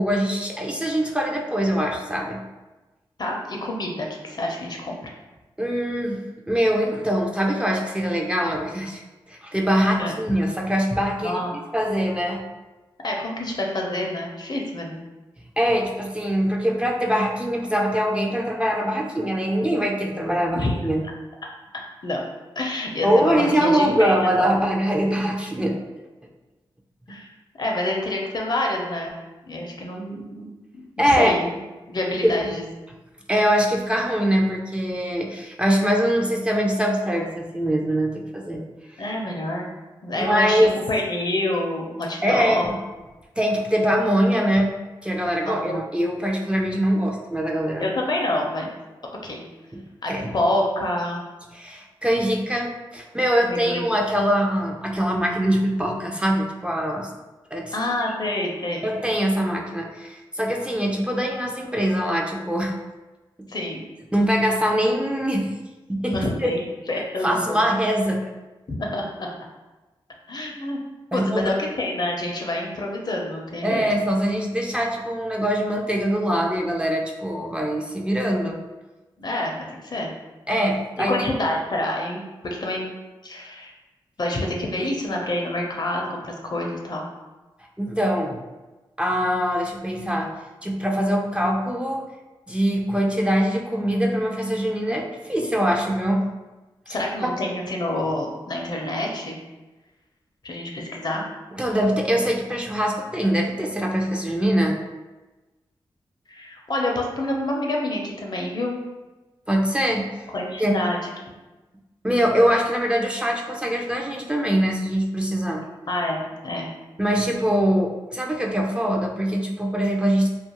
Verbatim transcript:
A gente, isso a gente escolhe depois, eu acho, sabe? Tá. E comida, o que que você acha que a gente compra? Hum, meu, então, sabe o que eu acho que seria legal, na verdade? Ter É. barraquinha, só que eu acho que barraquinha é difícil Nossa. fazer, né? É, como que a gente vai fazer, né? Difícil mesmo. É, tipo assim, porque pra ter barraquinha precisava ter alguém pra trabalhar na barraquinha, né? E ninguém vai querer trabalhar na barraquinha. Não. Ia ser Ou uma a gente barraquinha de aluga uma emprego. da barraquinha. É, mas aí teria que ser várias, né? E acho que não. Não É, sei. Viabilidade disso. é, eu acho que fica ruim, né? Porque eu acho mais um sistema de self-service assim mesmo, né? Tem que fazer. É, melhor. Aí lanchinho com Mas pernil, hot dog. tem que ter pamonha, né? Que a galera, go- eu, Não. eu particularmente não gosto, mas a Eu galera. também não, mas ok. A pipoca. Canjica. Meu, eu tenho Hum. aquela, aquela máquina de pipoca, sabe? Tipo, as, as- Ah, sei, eu sei. tenho essa máquina. Só que assim, é tipo daí nossa empresa lá, tipo, Sim. não pega sal nem Sei. faço uma Péssimo. reza. Mas, mas é o que tem, né? A gente vai improvisando, não tem jeito. É, só se a gente deixar, tipo, um negócio de manteiga do lado e a galera, tipo, vai se virando. É, mas tem que ser. É, E aí tem. quantidade, será, hein? Porque também a gente vai ter que ver isso, né? Pra ir no mercado, comprar as coisas e tal. Então, ah, deixa eu pensar. Tipo, pra fazer o cálculo de quantidade de comida pra uma festa junina é difícil, eu acho, viu? Será que não tem assim no, na internet pra gente pesquisar? Então, deve ter. Eu sei que pra churrasco tem, deve ter. Será pra festa junina? Olha, eu posso perguntar pra uma amiga minha aqui também, viu? Pode ser? Porque, Quantidade. meu, eu acho que na verdade o chat consegue ajudar a gente também, né? Se a gente precisar. Ah, é, é. Mas, tipo, sabe o que que é foda? Porque, tipo, por exemplo, a gente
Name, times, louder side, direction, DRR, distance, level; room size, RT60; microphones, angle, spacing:
voice 1, 0.0-2.4 5.6-6.2 6.5-11.4 11.7-12.5 15.6-21.0 23.0-25.8 31.0-31.3 32.2-32.5 33.3-38.6 38.9-39.0 40.2-40.7 42.2-42.8 43.4-44.7 45.0-47.9 49.7-49.8 50.1-50.3 51.5-57.1 57.5-57.7 58.8-62.8 64.1-65.5 65.9-66.5 67.2-68.3 71.1-71.5 73.6-78.6 80.5-81.1 87.8-88.4 89.0-90.3 90.6-92.0 92.5-96.2 97.2-97.3 101.6-104.8 109.5-110.2 110.6-110.7 112.0-115.7 117.0-120.3, equal, 10° right, 0 dB, 0.4 m, -23 dB
voice 2, 3.2-5.1 10.0-10.1 11.2-11.6 13.0-15.0 20.6-20.7 22.0-22.2 22.6-24.5 27.1-27.3 27.6-29.1 29.4-31.5 31.9-32.6 39.0-39.7 40.0-42.7 45.5-45.8 47.8-48.7 49.2-49.4 50.0-51.2 53.4-53.9 57.7-58.8 63.5-63.8 66.1-66.6 66.9-67.6 68.8-69.3 70.3-70.8 71.1-73.8 79.2-80.1 81.1-82.9 83.2-83.7 84.2-87.1 96.9-99.4 100.4-101.2 106.3-108.8 110.3-111.1 115.9-116.7, left 1 dB, 50° left, 0 dB, 0.6 m, -27 dB
2.4 x 2.3 x 2.9 m, 1.1 s
cardioid pair, 50°, 9 cm